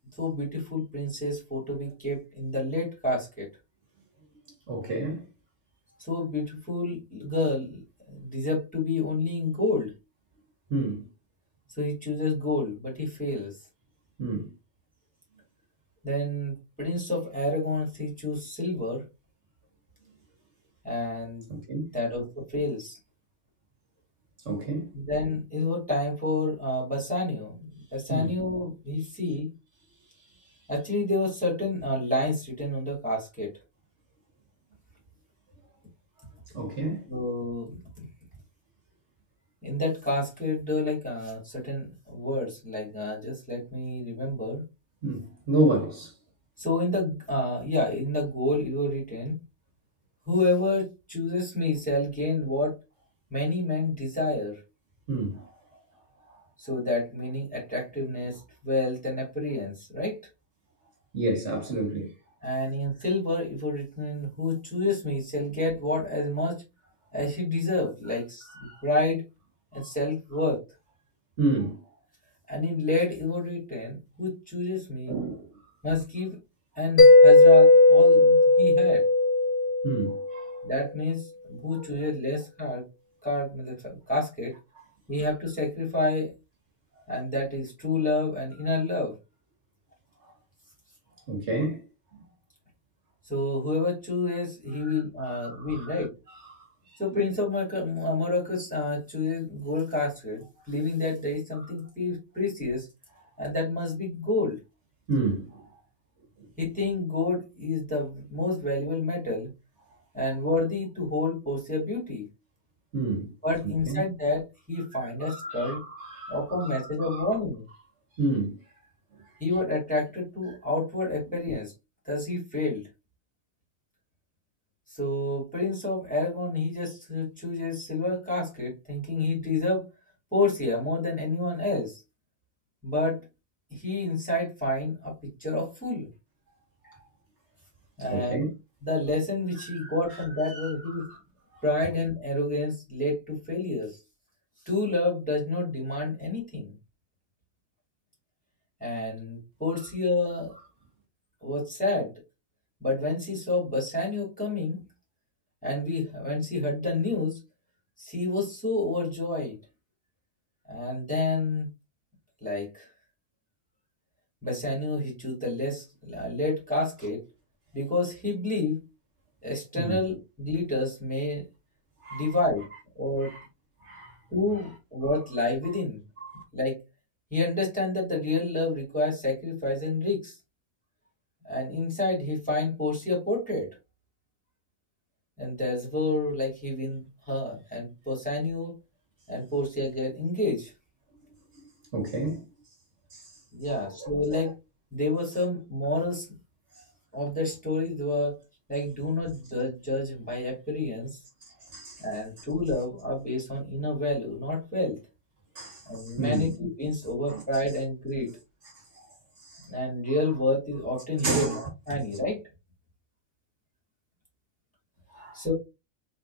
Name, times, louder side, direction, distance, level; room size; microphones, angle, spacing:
voice 1, 0.2-3.5 6.0-9.9 11.8-13.6 16.0-19.0 20.8-21.5 21.9-23.0 24.9-27.7 27.9-29.5 30.7-33.5 37.1-38.1 39.6-44.6 46.6-49.3 50.3-52.8 53.3-54.6 56.6-60.2 62.4-66.6 67.1-69.2 69.7-70.6 72.5-75.2 75.8-76.4 76.8-79.1 80.6-82.9 83.2-84.6 85.1-86.3 87.1-89.2 93.2-96.1 97.0-102.9 103.4-104.6 106.6-109.5 110.1-112.3 113.4-115.8 116.3-117.6 119.4-121.7 122.0-122.9 124.9-129.9 130.3-132.0 132.8-133.2 133.7-135.1 135.4-136.1 138.0-138.4 138.8-141.1 141.6-144.0 144.6-146.7 148.8-150.5 151.4-152.1 152.8-154.8 155.6-157.4 158.0-159.6 160.7-161.7 162.4-162.9 164.4-167.2 167.7-168.8 169.4-171.4 172.1-172.6 172.9-173.3 174.3-176.0 176.5-176.8 177.3-180.4 181.4-183.7 185.4-188.8 189.3-190.7 193.5-194.5 194.9-196.3 197.1-198.4 198.7-201.2 202.0-205.0 205.9-208.3 209.6-212.4 215.3-215.5, left 2 dB, 5° left, 2.5 m, -29 dB
voice 2, 4.7-5.3 10.7-11.1 14.2-14.5 21.5-21.8 24.5-24.9 28.1-28.3 36.5-37.1 45.0-46.1 55.1-55.5 56.3-56.4 61.1-62.1 68.5-68.9 71.4-71.8 75.1-75.6 79.8-80.5 81.7-82.1 91.3-91.8 94.8-94.9 95.2-96.7 97.1-97.2 101.5-101.7 105.1-105.8 112.9-113.3 113.9-114.0 115.0-117.4 118.2-118.6 136.9-137.0 138.1-138.5 139.6-141.2 169.8-170.0 172.0-172.3 173.2-173.4 173.8-174.2 176.2-176.4 191.5-191.7 191.9-192.4 193.1-193.4 193.7-194.5 196.7-196.8 201.5-202.1 205.6-206.5 207.3-207.4 208.9-209.1 209.4-209.7 211.2-211.7 215.1-215.4, right 2 dB, 70° right, 1.9 m, -31 dB
Mallet percussion, 77.0-80.4, left 2 dB, 60° left, 1.3 m, -16 dB
4.3 x 3.7 x 2.7 m
omnidirectional pair, 1.2 m